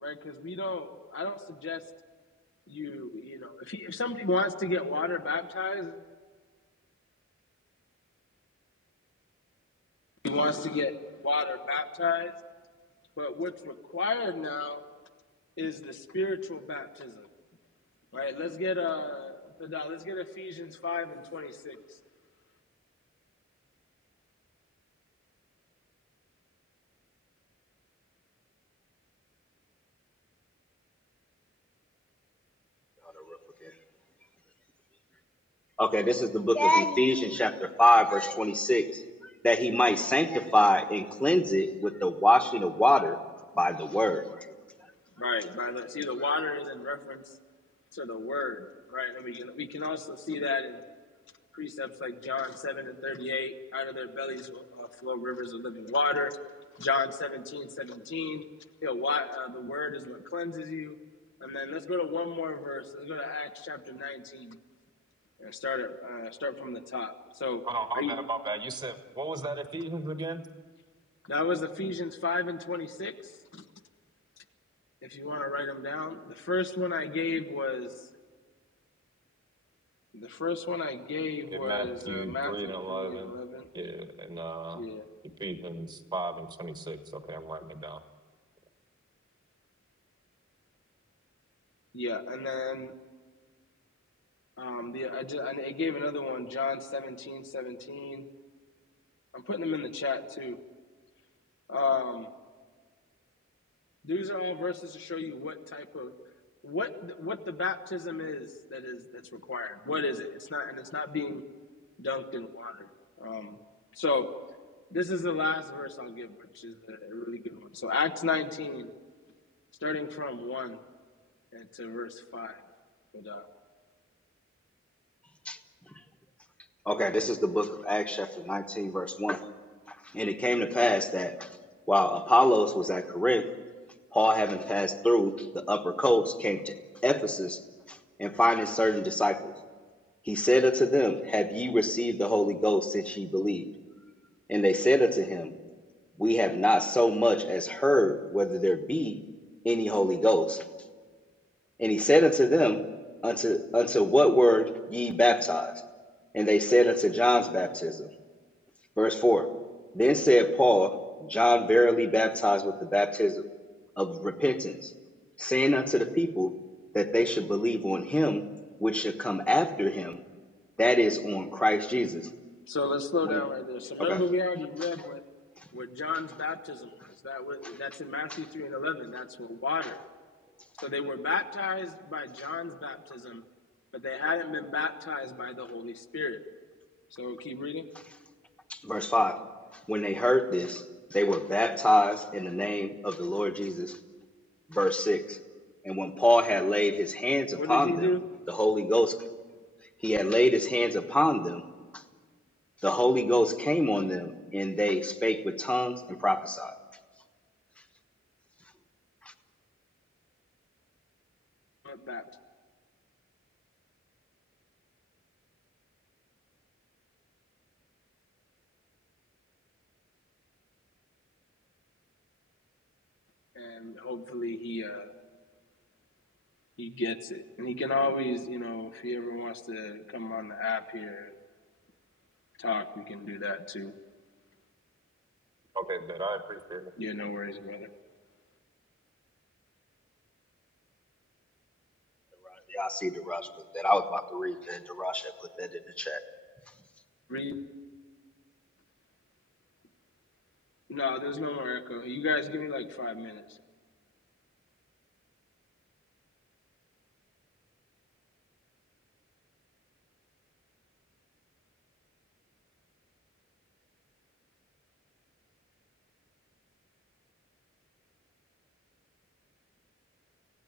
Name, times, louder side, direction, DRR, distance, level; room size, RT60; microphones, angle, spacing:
voice 1, 0.0-1.8 2.7-6.0 10.2-12.3 13.2-14.8 15.6-17.3 18.1-21.8 45.2-47.2 47.9-50.8 51.5-56.4 56.7-58.4 58.8-61.0 61.4-64.6 65.4-67.6 67.9-68.2 71.3-73.1 73.5-73.6 75.0-77.9 80.1-83.7 84.7-85.0 91.9-92.9 94.6-98.2 99.3-100.6 101.7-102.3 104.0-106.1 106.6-111.4 112.0-112.9 113.2-113.6 114.0-114.3 114.9-118.9 119.8-120.8 121.5-122.6 123.1-123.5 172.7-175.2 175.7-180.0 180.8-183.4 183.9-186.4 187.2-187.9 197.5-198.2 211.8-212.2 223.5-225.1 226.8-231.4 232.6-233.9 237.0-237.9 247.3-247.6 250.9-253.5, left 3 dB, 65° left, 6 dB, 1.3 m, -33 dB
voice 2, 33.1-33.7 35.8-39.0 39.4-43.2 43.5-44.2 125.4-125.6 126.8-129.4 130.1-131.5 131.9-133.5 134.1-136.7 137.0-137.6 137.9-139.5 140.3-143.6 144.5-145.5 146.2-149.1 149.6-150.6 151.8-152.9 153.2-155.8 156.3-158.1 159.0-159.5 159.9-163.4 164.0-164.9 165.4-166.6 166.9-168.4 168.8-170.2 170.8-172.3 173.2-173.4 174.0-174.2 188.7-189.4 189.9-190.8 191.1-194.0 194.7-195.4 195.8-198.1 198.5-199.2 200.0-201.6 202.8-206.8 242.7-243.5 243.7-245.3 245.6-246.2, left 1 dB, 5° left, 6 dB, 1.3 m, -25 dB
voice 3, 67.6-70.4 81.5-83.4 83.7-84.8 85.2-88.0 235.7-236.9, right 2 dB, 25° right, 7 dB, 1.4 m, -36 dB
25.5 x 17.0 x 9.7 m, 1.5 s
head